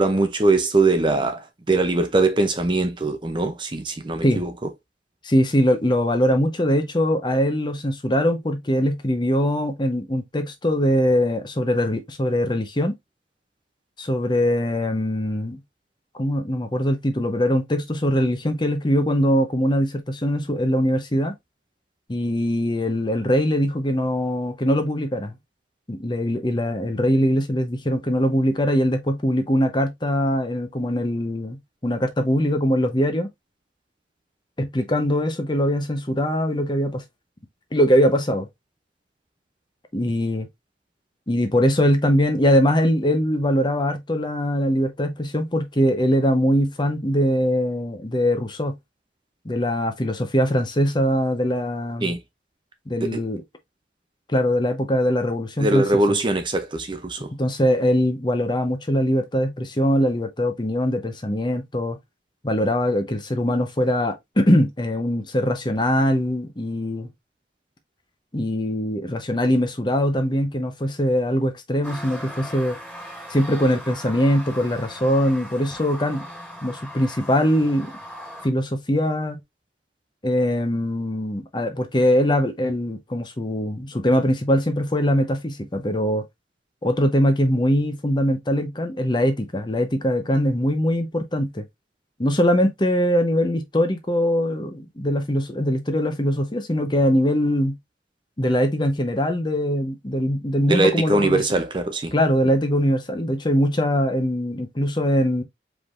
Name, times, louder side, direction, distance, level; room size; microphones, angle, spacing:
voice 1, 0.0-4.5 52.0-52.2 53.0-53.2 55.6-57.3 100.7-102.1, right 2 dB, 25° right, 0.6 m, -21 dB
voice 2, 5.2-13.0 14.0-15.6 16.2-21.3 22.1-25.3 25.9-33.3 34.6-37.0 37.7-38.5 39.9-40.5 41.3-48.7 49.4-52.2 52.9-53.4 54.3-56.2 57.3-62.0 62.4-67.1 68.3-72.8 73.3-76.2 76.6-77.9 78.4-79.4 80.2-86.2 86.8-91.6 92.2-97.7 98.4-101.4 102.1-105.4, equal, 25° left, 0.9 m, -22 dB
sound 1, 71.8-78.5, equal, 5° left, 2.3 m, -39 dB
4.8 x 3.7 x 2.6 m
head